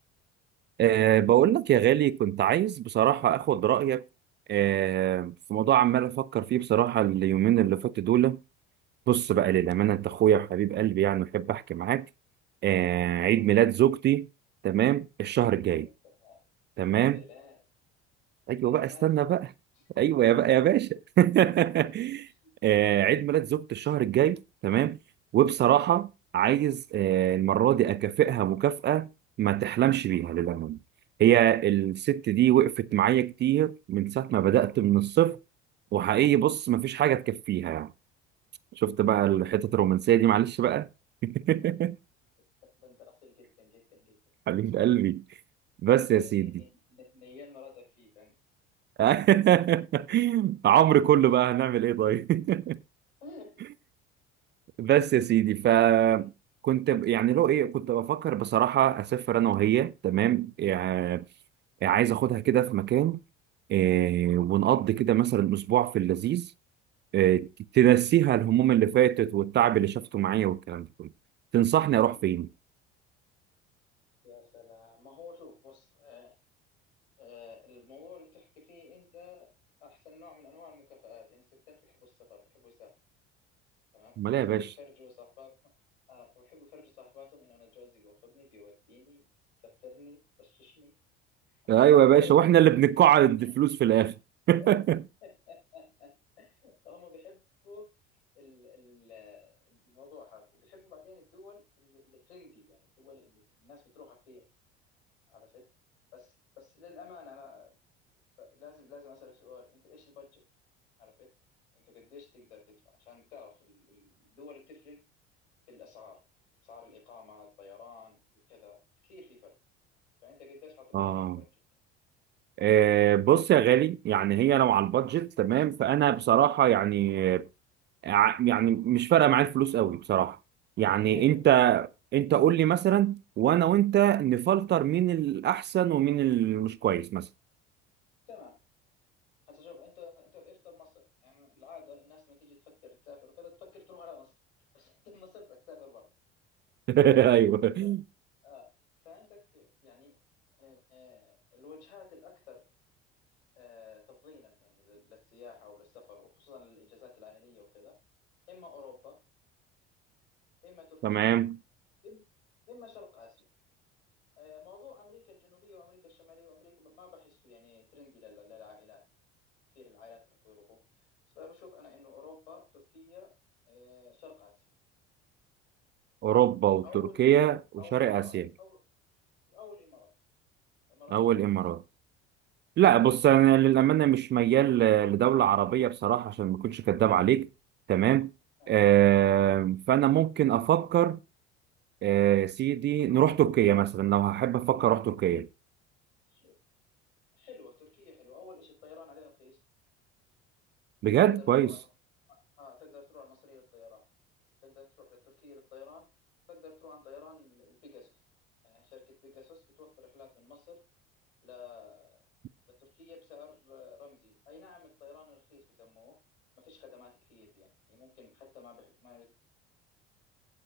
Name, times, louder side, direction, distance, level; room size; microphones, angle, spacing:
voice 1, 0.8-4.0 4.5-8.4 9.1-12.1 12.6-14.3 14.6-15.9 16.8-17.2 18.5-19.5 20.0-20.9 21.2-22.3 22.6-25.0 25.3-26.1 26.3-29.1 29.4-30.8 31.2-35.4 35.9-37.9 38.8-40.9 41.2-41.9 44.5-45.2 45.8-46.5 49.0-52.8 54.8-56.2 56.6-61.2 61.8-63.2 63.7-66.5 67.1-67.5 67.7-71.1 71.5-72.5 84.2-84.6 91.7-94.1 94.5-95.0 120.9-121.4 122.6-127.4 128.0-130.4 130.8-137.3 146.9-148.0 161.0-161.6 176.2-176.8 177.2-177.6 177.9-178.4 181.1-181.8 182.8-187.5 187.9-188.3 188.7-191.2 192.0-195.5 201.0-201.7, right 12 dB, 30° right, 0.5 m, -23 dB
voice 2, 13.2-13.8 16.2-16.5 16.9-17.6 18.6-19.1 19.7-19.8 20.7-20.8 31.9-32.0 42.6-44.2 45.9-48.4 51.2-51.5 53.2-53.6 72.1-72.2 74.2-76.4 77.2-79.5 79.8-82.9 83.9-85.5 86.1-89.3 89.6-90.9 91.5-92.8 93.4-93.5 94.5-94.8 95.2-96.1 96.4-97.9 98.4-104.4 105.3-105.7 106.1-107.7 108.4-110.4 111.0-111.3 111.7-115.1 115.7-116.2 116.6-118.2 118.5-119.6 120.2-121.6 131.1-131.4 138.3-138.6 139.5-144.3 144.7-146.1 147.0-147.3 147.8-147.9 148.4-148.7 149.0-150.2 150.6-152.6 153.6-157.9 158.5-159.2 160.6-161.4 162.0-162.2 162.7-163.5 164.4-169.0 169.8-170.8 171.4-173.3 173.7-174.5 176.8-177.3 177.8-178.8 179.5-180.1 180.9-181.5 188.6-188.7 196.3-196.6 197.3-199.6 201.0-201.9 202.3-204.0 204.6-206.1 206.5-208.1 208.6-210.8 211.4-212.2 212.8-216.2 216.6-219.3, left 5 dB, 70° left, 5.3 m, -52 dB
16.5 x 7.6 x 2.5 m
figure-of-eight pair, 60°, 34 cm